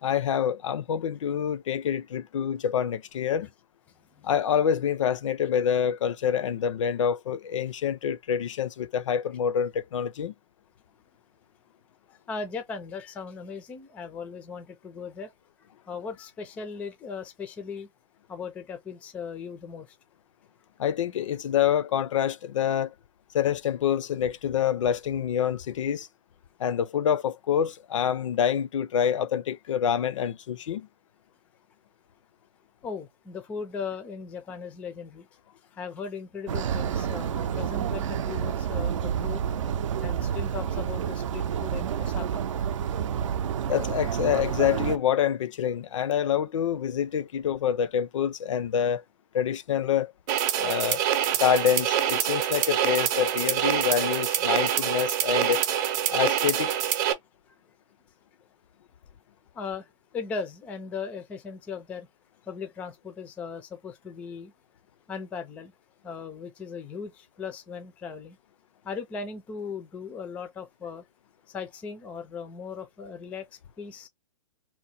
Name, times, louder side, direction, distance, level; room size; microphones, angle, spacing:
voice 1, 0.0-3.5 4.2-10.3 20.8-22.9 23.3-26.1 26.6-30.9 43.7-49.0 49.3-50.1 50.6-51.0 51.4-55.6 56.1-56.9, left 9 dB, 70° left, 0.5 m, -26 dB
voice 2, 12.1-15.3 15.6-17.9 18.3-20.0 32.8-35.3 35.8-39.4 40.0-42.4 57.5-57.6 59.5-59.9 60.1-62.1 62.5-64.5 65.1-65.7 66.0-68.4 68.8-71.0 71.5-73.5 73.8-74.1, left 5 dB, 10° left, 0.3 m, -38 dB
sound 1, 36.5-45.0, right 8 dB, 75° right, 0.5 m, -29 dB
sound 2, 50.3-57.1, right 10 dB, 35° right, 0.6 m, -25 dB
2.8 x 2.1 x 4.1 m
hypercardioid pair, 150°, 17 cm